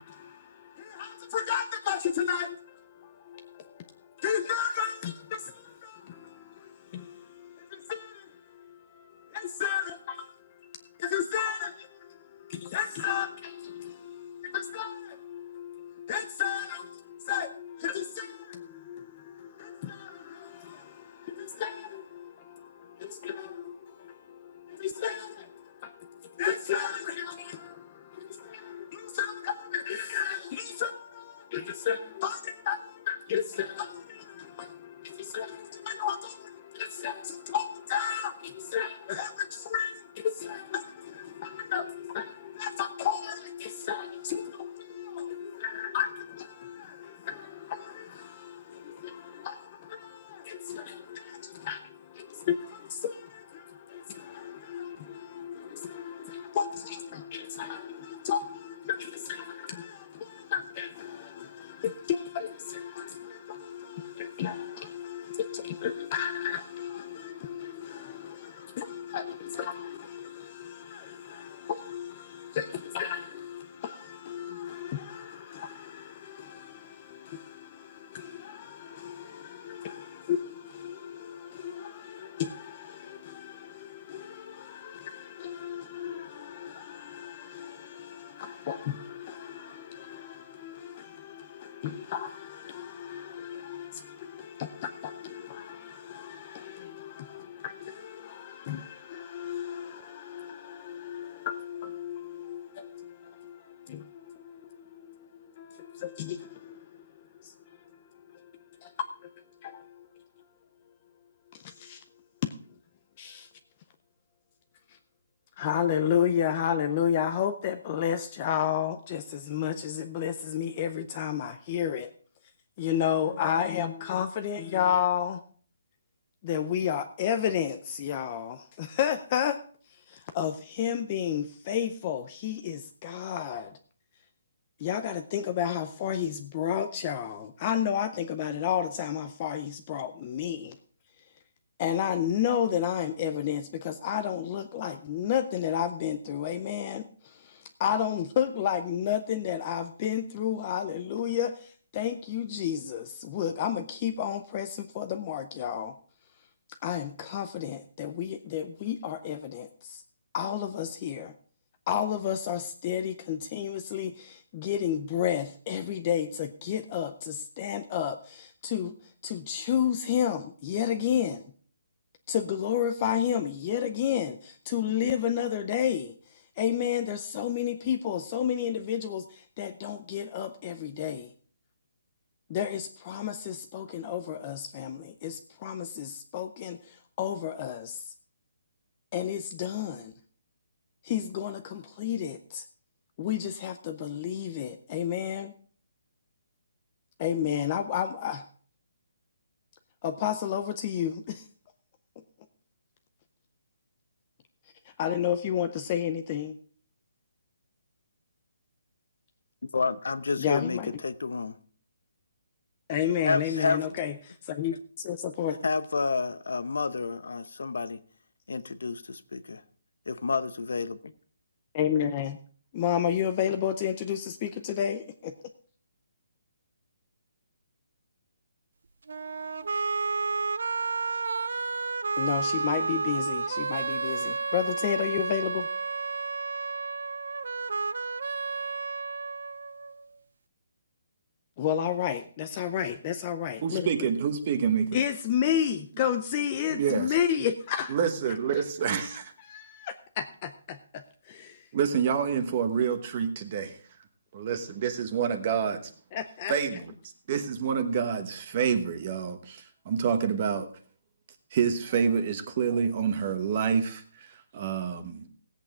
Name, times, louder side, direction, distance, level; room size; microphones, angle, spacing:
voice 1, 0.0-106.9 107.4-107.5 108.1-108.5 108.8-109.3 109.6-110.1 111.5-112.0 112.4-112.5 113.2-113.5 115.6-122.1 122.8-125.4 126.4-129.6 130.1-133.7 134.8-140.8 141.8-155.9 156.8-160.0 160.3-161.3 161.9-168.9 169.2-171.4 172.3-176.1 176.6-181.3 182.5-188.1 189.1-190.1 191.0-192.6 193.2-195.5 197.2-198.4 200.0-201.4 205.0-206.6 210.4-210.9 212.9-215.6 221.7-222.4 222.7-225.3 232.2-235.7 241.6-243.9 244.9-248.0 249.5-251.6 256.1-256.5, left 9 dB, 25° left, 0.5 m, -32 dB
voice 2, 209.6-211.6 213.2-213.8 215.6-218.0 218.5-219.6 220.1-221.1, left 4 dB, 75° left, 0.8 m, -29 dB
saxophone weep, 229.1-240.1, right 4 dB, 70° right, 0.6 m, -31 dB
voice 3, 243.6-244.9 246.7-247.1 247.9-249.3 251.7-253.8 254.3-255.8 256.5-256.9 257.3-260.7 261.5-265.3, right 7 dB, 30° right, 1.2 m, -27 dB
17.0 x 8.1 x 3.7 m
hypercardioid pair, 175°, 0 cm